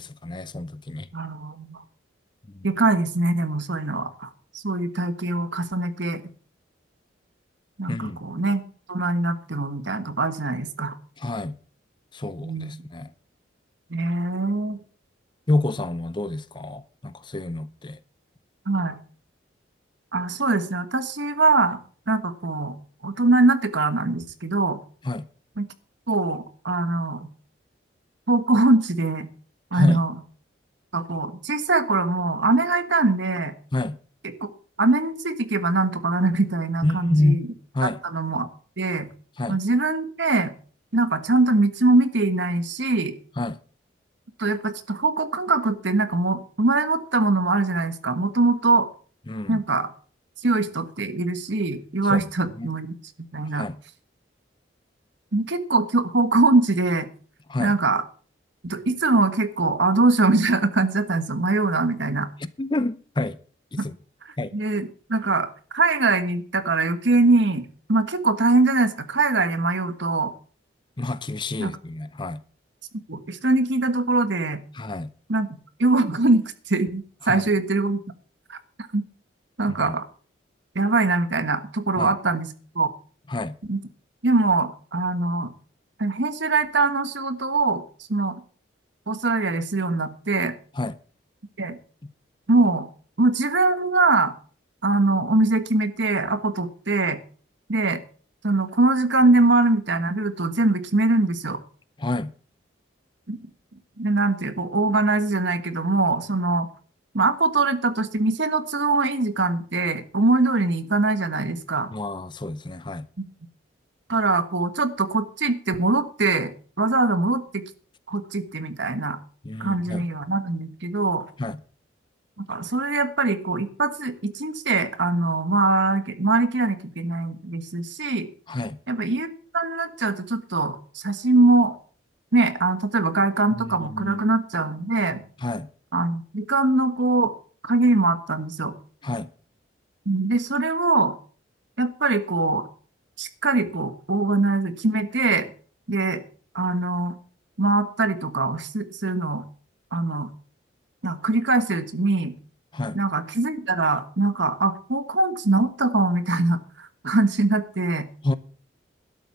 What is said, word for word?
ですかね、その時に。あー、でかいですね、でもそういうのは。そういう体験を重ねて、なんかうん。こうね、大人になってもみたいなとこあるじゃないですか。はい。そうですね。ねえ。洋子さんはどうですか？なんかそういうのって。はい。あ、そうですね。私は、なんかこう、大人になってからなんですけど、はい。結構、あの、方向音痴で、あはい。の、なんかこう、小さい頃も姉がいたんで、はい。結構、姉についていけばなんとかなるみたいなうん感じうん。はい。だったのもあって、はい。自分で、なんかちゃんと道も見ていないし、はい。あとやっぱちょっと方向感覚ってなんかもう生まれ持ったものもあるじゃないですか。もともとうん。なんか強い人っているし、弱いそうですね。人もいるし、みたいな。はい。結構きょ方向音痴で、はい。なんか、どいつも結構、あ、どうしようみたいな感じだったんですよ。迷うな、みたいな。はい。いつも。はい。で、なんか、海外に行ったから余計に、まあ結構大変じゃないですか。海外で迷うと、まあ、厳しいなんか、ですよね。はい。人に聞いたところで、はい。なんか、よくわかんなくて、最はい。初言ってることが、なうん。んか、やばいな、みたいなところはい。はあったんですけど、はい。でも、あの、編集ライターの仕事を、その、オーストラリアでするようになって、はい。で、もう、もう自分が、あの、お店決めて、アポ取って、で、その、この時間で回るみたいなルートを全部決めるんですよ。はい。で、なんていう、こうオーガナイズじゃないけども、その、まあ、アポ取れたとして、店の都合がいい時間って思い通りにいかないじゃないですか。まあ、そうですね。はい。から、こう、ちょっとこっち行って戻って、わざわざ戻ってき、こっち行ってみたいなうん。感じはい。にはなるんですけど、はい。なんか、それでやっぱり、こう、一発、一日で、あの、回り、回りきらなきゃいけないですし、はい。やっぱ夕方になっちゃうと、ちょっと写真も、ね、あの、例えば外う観とかも暗くん。なっちゃうんで、はい。あの、時間のこう、限りもあったんですよ。はい。で、それを、やっぱりこう、しっかりこう、オーガナイズ決めて、で、あの、回ったりとかをす、するのを、あの、なんか繰り返してるうちに、はい。なんか気づいたら、なんか、あ、方向音痴治ったかもみたいな感じになって、はい。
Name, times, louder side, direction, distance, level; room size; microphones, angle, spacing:
voice 1, 0.0-1.1 2.5-2.7 7.9-8.2 11.2-11.6 12.1-13.1 15.5-18.0 25.0-25.3 29.7-30.0 33.7-34.0 36.8-37.5 37.7-38.0 39.4-39.6 43.4-43.6 49.3-49.6 52.1-52.3 52.6-52.7 53.5-53.8 57.5-57.7 62.4-63.4 63.7-64.0 64.4-64.5 71.0-72.4 74.7-75.1 77.2-77.4 79.9-80.0 82.0-82.1 83.3-83.6 90.7-91.0 92.0-92.1 102.0-102.3 111.9-113.1 119.4-120.1 121.4-121.6 128.5-128.8 133.6-134.2 135.4-135.7 139.0-139.3 152.7-153.0 158.2-158.3, left 2 dB, 25° left, 0.5 m, -28 dB
voice 2, 1.1-1.8 2.6-4.3 4.5-6.2 7.8-8.6 8.9-11.0 12.4-12.7 13.9-14.8 18.7-19.0 20.1-21.8 22.1-22.7 23.0-24.8 25.6-25.7 26.1-27.3 28.3-29.3 29.7-30.1 30.9-33.5 34.2-34.3 34.8-37.5 37.8-38.5 38.8-39.1 39.5-40.5 40.9-43.1 44.4-48.9 49.5-49.9 50.4-52.9 53.3-53.7 55.3-57.1 57.6-58.0 58.6-62.3 63.8-63.9 64.5-65.5 65.7-70.3 71.6-71.7 73.1-74.6 75.3-75.5 75.8-78.0 78.5-78.6 78.9-79.0 79.6-80.1 80.7-82.5 82.7-82.9 83.7-83.8 84.2-85.5 86.0-87.8 88.1-88.3 89.1-90.5 91.6-91.8 92.5-92.9 93.2-94.3 94.8-97.2 97.7-98.0 98.4-101.6 103.3-103.4 104.0-106.7 107.1-111.9 113.2-113.3 114.1-117.6 118.1-119.2 119.6-121.2 122.5-128.3 128.9-131.7 132.3-135.2 135.9-137.3 137.6-138.7 140.0-141.1 141.8-142.7 143.2-145.5 145.9-146.2 146.5-147.1 147.6-149.4 149.9-150.3 151.0-152.3 152.9-158.1, right 3 dB, 65° right, 1.4 m, -22 dB
12.0 x 7.9 x 7.1 m
head